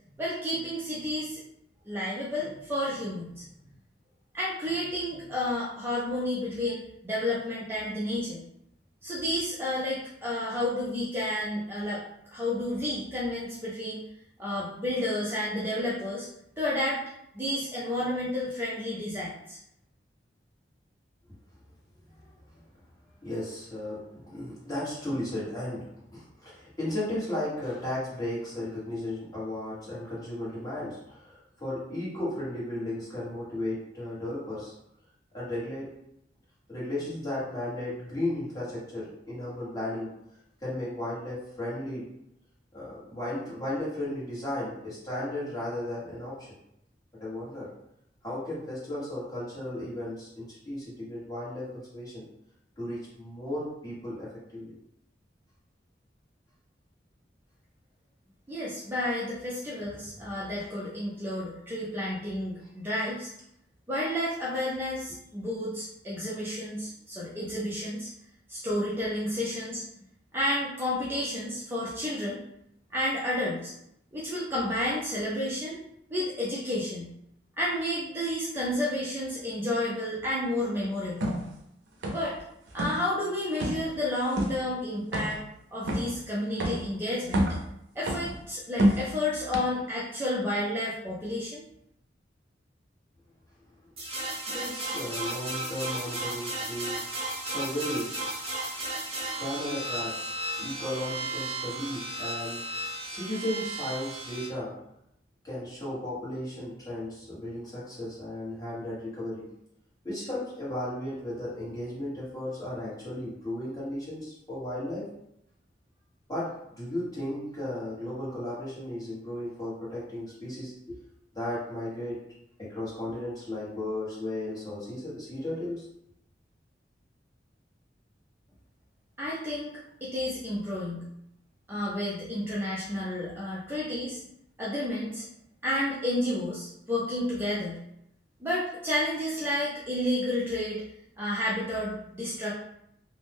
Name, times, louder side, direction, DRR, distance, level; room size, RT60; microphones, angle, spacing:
voice 1, 0.1-1.4 1.9-3.4 4.3-8.4 9.0-12.0 12.3-14.0 14.4-16.3 16.6-17.0 17.3-19.6 58.5-63.3 63.9-68.1 68.5-69.8 70.3-72.4 72.9-73.7 74.1-75.8 76.1-77.1 77.6-81.4 82.1-82.4 82.7-85.4 85.7-87.5 87.9-91.6 129.2-129.7 130.0-131.1 131.7-134.2 134.6-135.3 135.6-137.8 138.4-140.8 141.2-142.5, left 1 dB, 10° right, -7 dB, 0.4 m, -31 dB
voice 2, 22.1-22.6 23.2-25.9 26.1-34.7 35.3-35.9 36.7-40.1 40.6-42.1 42.7-46.6 47.2-47.7 48.2-52.2 52.8-54.7 94.5-98.3 99.4-104.8 105.4-109.5 110.0-115.1 116.3-121.0 121.3-122.2 122.6-125.9, left 1 dB, 20° left, -8 dB, 1.2 m, -35 dB
sound 1, 81.2-81.4 82.0-82.4 82.7-83.0 83.6-83.9 84.4-84.6 85.1-85.5 85.9-86.2 86.6-86.9 87.2-87.7 88.1-88.4 88.8-89.1 89.5-89.6, equal, 85° right, 0.5 m, -27 dB
sound 2, 94.0-104.5, right 2 dB, 35° right, 0.8 m, -34 dB
2.5 x 2.1 x 3.4 m, 0.78 s
head